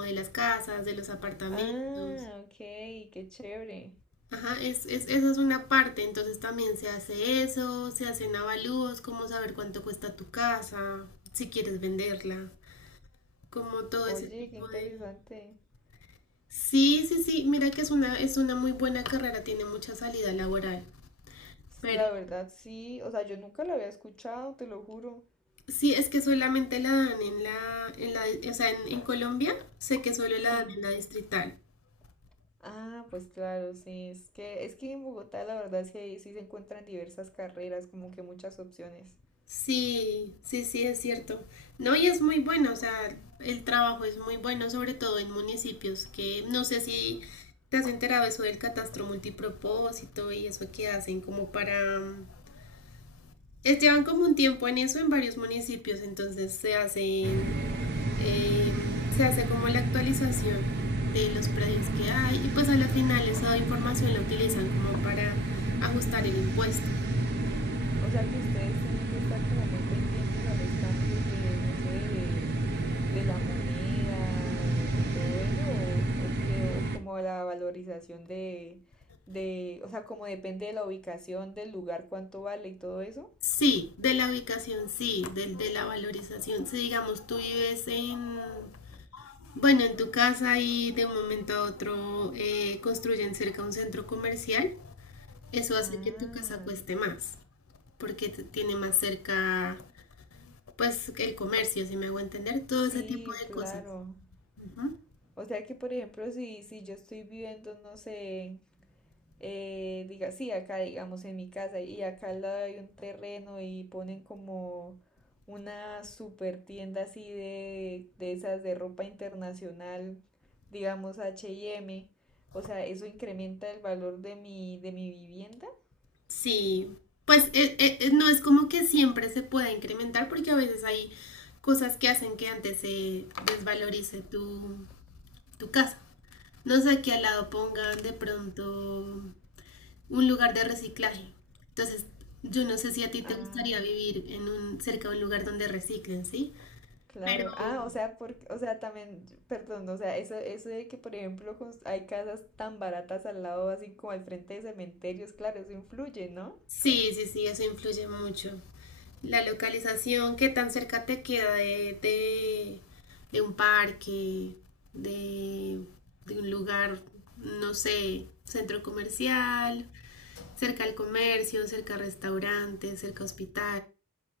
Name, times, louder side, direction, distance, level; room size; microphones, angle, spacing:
voice 1, 0.0-2.2 4.3-11.1 11.3-12.5 13.5-14.3 14.6-14.9 16.7-20.8 21.3-21.5 21.8-22.0 25.7-31.5 39.7-47.4 47.7-52.3 52.5-52.6 53.6-57.5 58.2-60.6 61.0-67.0 83.6-88.8 89.1-94.9 95.5-97.3 98.0-99.8 100.8-103.7 104.6-104.9 126.3-127.0 127.3-134.9 135.6-136.0 136.6-139.3 140.1-141.3 141.8-142.1 142.4-146.7 147.3-147.9 156.8-158.6 159.2-162.8 163.3-164.5 164.9-165.9 166.3-168.2 168.5-173.8, left 3 dB, 75° left, 0.7 m, -29 dB
voice 2, 1.5-3.9 14.1-15.6 21.9-25.2 30.5-30.7 32.6-39.1 68.0-72.6 73.1-78.9 79.3-83.3 88.9-89.0 95.8-96.8 102.9-104.2 105.4-108.6 109.4-115.0 115.5-120.2 120.7-122.1 122.5-125.8 143.2-143.9 147.1-156.6, equal, 5° left, 0.5 m, -39 dB
sound 1, 57.2-77.0, right 1 dB, 50° right, 0.7 m, -30 dB
5.7 x 5.5 x 3.0 m
head